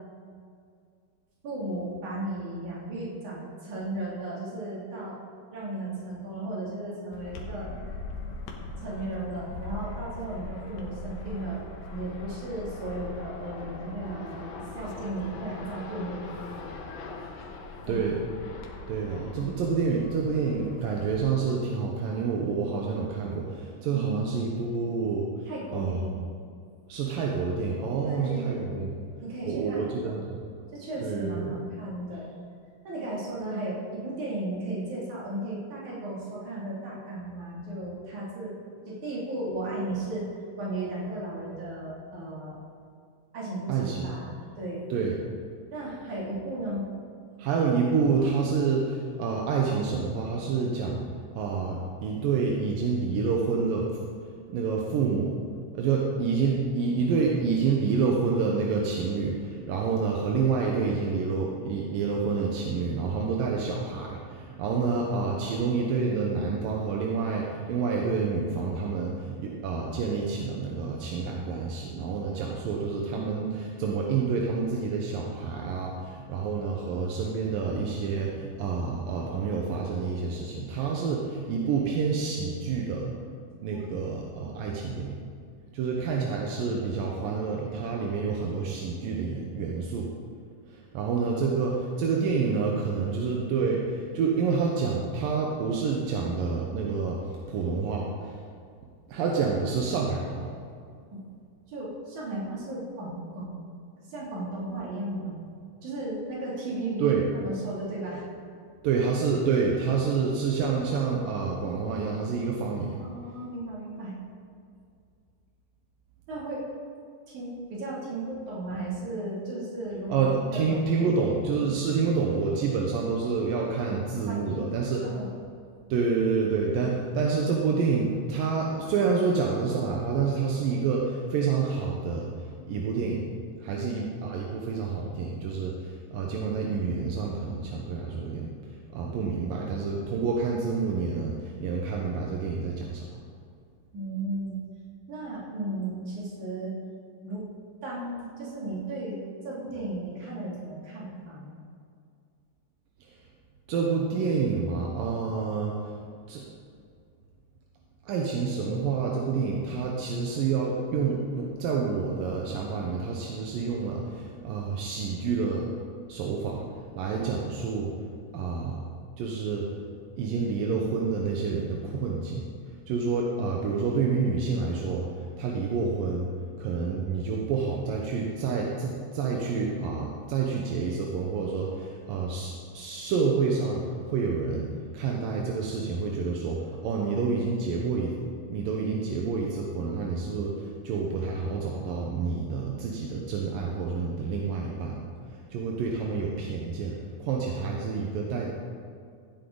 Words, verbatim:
父母把你养育长成人的，就是到让你很成功了，或者就是成为一个成年人了，然后到最后你的父母生病了，也不是所有的儿女都会来孝敬你，会来照顾你。对，对啊，这部这部电影，这部电影感觉上是挺好看，因为我我好像有看过，这个好像是一部呃，是泰国的电影，哦，是泰国的电影，你可以去看，我我记得是，这确实蛮好对，看的。那你刚才说的还有一部电影，你可以介绍，呃，你可以大概跟我说看它的大纲吗？就它是就第一部《我爱你》是关于两个老人的呃爱情故事，对爱情，吧？对。对，那还有一部呢？还有一部它是呃爱情神话，它是讲啊、呃一对已经离了婚的那个父母，呃就已经一一对已经离了婚的那个情侣，然后呢和另外一对已经离了离离了婚的情侣，然后他们都带着小孩，然后呢啊、呃其中一对的男方和另外另外一对的女方他们啊、呃建立起了那个情感关系，然后呢讲述就是他们怎么应对他们自己的小孩啊。然后呢和身边的一些啊啊、呃呃朋友发生的一些事情，它是一部偏喜剧的那个呃爱情电影，就是看起来是比较欢乐的，它里面有很多喜剧的元元素。然后呢，这个这个电影呢，可能就是对，就因为它讲它不是讲的那个普通话，它讲的是上海话。就上海话是广广像广东话一样吗？就是那个 T V B 他们对，说的对吧？对，它是对，它是是像像啊、呃广东话一样，它是一个方言。哦，明白明白。那会听比较听不懂吗？还是就是如果呃，听听不懂，就是是听不懂，我基本上都是要看字幕的。翻译？但是，哦，对对对对对，但但是这部电影它虽然说讲的是上海话，但是它是一个非常好的一部电影，还是一啊、一部非常好的电影。就是啊、尽管在语言上可能相对来说有点啊、不明白，但是通过看字幕你也能你也能看明白这个电影在讲什么。嗯，那嗯，其实如当就是你对这部电影你看了有什么看法吗？这部电影嘛，啊、爱情神话这部电影，它其实是要用，在我的想法里面，它其实是用了呃喜剧的手法来讲述啊、呃就是已经离了婚的那些人的困境。就是说啊、呃比如说对于女性来说，她离过婚，可能你就不好再去再再再去啊、再去结一次婚，或者说啊、社会上会有人看待这个事情，会觉得说，哦，你都已经结过一，你都已经结过一次婚了，那你是不是就不太好找到你的自己的真爱，或者说你的另外一半，就会对他们有偏见。况且他还是一个带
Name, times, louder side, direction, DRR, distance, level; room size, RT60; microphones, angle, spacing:
voice 1, 1.4-5.2 5.5-7.7 8.8-14.4 14.7-16.2 17.9-18.0 19.4-19.5 23.9-24.6 25.5-26.2 28.0-28.9 29.2-30.2 30.7-32.3 32.9-40.3 40.6-42.6 43.3-44.8 45.7-46.9 84.4-84.6 101.1-101.2 101.7-103.5 104.1-105.4 105.8-108.3 113.0-114.2 116.3-116.6 117.3-121.4 124.3-124.7 125.0-125.3 133.7-134.1 143.9-144.6 145.1-146.8 147.2-147.5 147.8-151.6, right 2 dB, 60° right, -5 dB, 4.1 m, -35 dB
sound 1, 7.1-21.2, left 3 dB, 80° left, 2.9 m, -40 dB
voice 2, 17.9-18.2 18.9-26.0 26.9-28.9 29.4-30.4 31.0-31.5 43.7-44.1 44.9-45.2 47.4-51.1 51.3-54.0 54.5-55.4 55.7-83.1 83.6-85.2 85.7-90.1 90.7-98.4 99.1-100.5 107.0-107.3 108.8-113.0 120.1-125.0 125.9-133.3 133.6-138.5 138.9-143.1 153.7-155.7 156.3-156.4 158.1-165.7 166.1-166.6 167.0-167.9 168.3-168.9 169.2-169.8 170.2-172.5 172.9-176.3 176.6-188.2 188.5-198.5, right 5 dB, 85° right, -1 dB, 2.7 m, -28 dB
15.5 x 9.2 x 3.9 m, 2.2 s
omnidirectional pair, 4.0 m